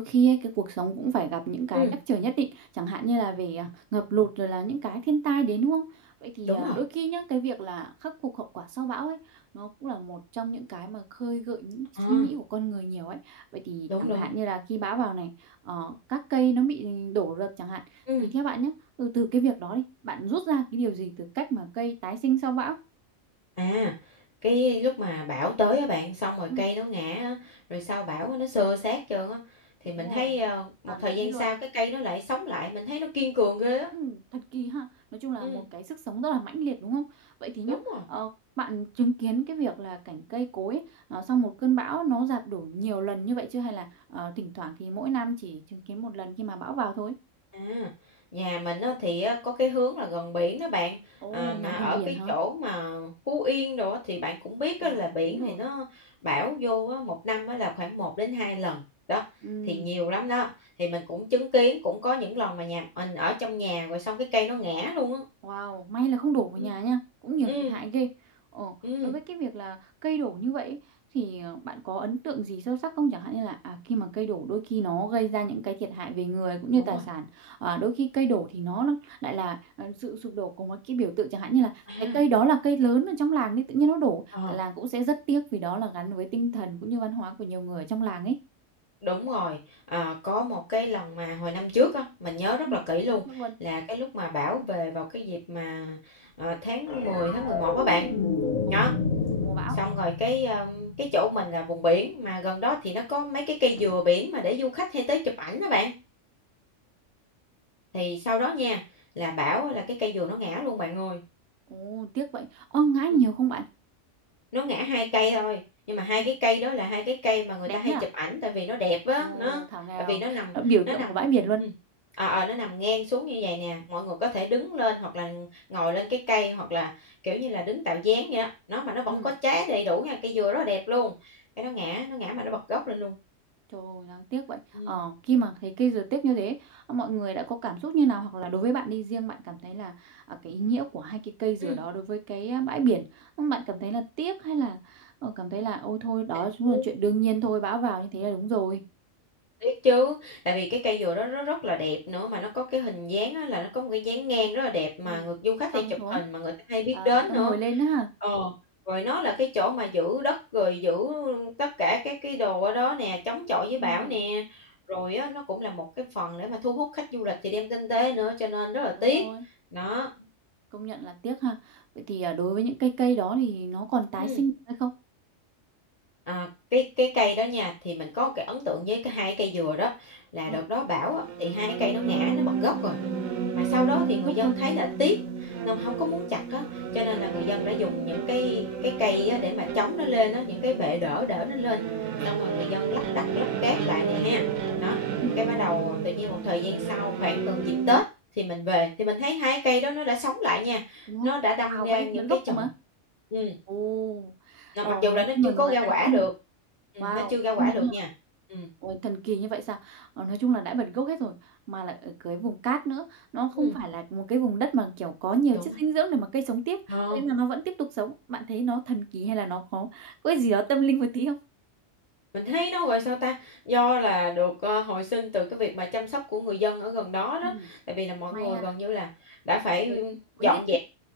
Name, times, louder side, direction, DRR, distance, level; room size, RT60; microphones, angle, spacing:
voice 1, 0.0-5.8 6.2-9.2 9.5-15.3 15.7-17.8 18.2-18.7 19.0-22.8 26.5-26.7 29.8-30.3 30.9-31.5 33.9-37.0 37.4-37.8 38.1-38.3 38.6-40.8 41.1-47.1 51.2-52.3 54.8-55.6 59.4-60.0 65.4-68.1 68.5-68.7 69.0-70.8 71.1-88.4 92.7-92.8 93.3-93.5 98.7-98.8 99.1-99.8 111.7-113.6 116.2-116.3 117.7-118.0 119.2-121.6 129.1-129.3 133.7-134.6 134.9-148.8 155.0-155.4 155.7-156.2 156.9-158.1 163.8-164.2 169.0-169.4 170.7-174.9 180.5-180.6 183.7-184.1 184.4-184.6 187.3-187.5 192.6-193.0 195.2-195.4 201.1-201.3 201.7-202.7 203.7-206.3 207.0-207.9 208.8-211.3 211.7-221.4 227.4-227.7 228.3-228.7 229.9-230.0 230.4-230.8, right 6 dB, 60° right, 8 dB, 0.7 m, -29 dB
voice 2, 6.4-6.8 12.0-12.3 13.9-14.3 18.1-18.3 23.6-23.9 24.4-29.4 29.8-33.9 35.4-35.6 37.7-38.1 47.5-47.9 48.3-51.0 51.3-58.8 59.1-59.2 59.7-60.5 60.8-65.2 66.6-66.7 67.4-67.8 68.8-69.1 76.8-77.0 81.9-82.2 84.3-84.6 89.0-98.1 98.7-98.9 99.7-105.9 107.9-108.8 109.2-111.2 113.1-113.2 114.5-115.6 115.9-119.6 120.0-120.5 120.9-121.2 121.6-121.7 122.2-133.2 134.7-135.0 141.6-141.8 146.6-146.9 148.1-148.2 149.6-157.5 158.2-158.5 158.9-169.2 169.7-170.1 174.2-174.4 176.3-183.0 183.5-185.1 185.4-194.4 194.8-195.0 195.4-198.0 198.4-202.7 203.3-203.6 204.7-206.3 206.9-208.1 208.5-208.7 213.5-213.8 215.5-215.8 216.9-217.2 222.3-230.8, left 2 dB, 45° left, -1 dB, 0.5 m, -28 dB
sound 1, 96.9-101.4 103.8-103.9, left 5 dB, 70° left, 1.0 m, -29 dB
sound 2, 180.9-198.0, right 7 dB, 90° right, 1.0 m, -30 dB
2.7 x 2.4 x 4.1 m, 0.26 s
omnidirectional pair, 1.3 m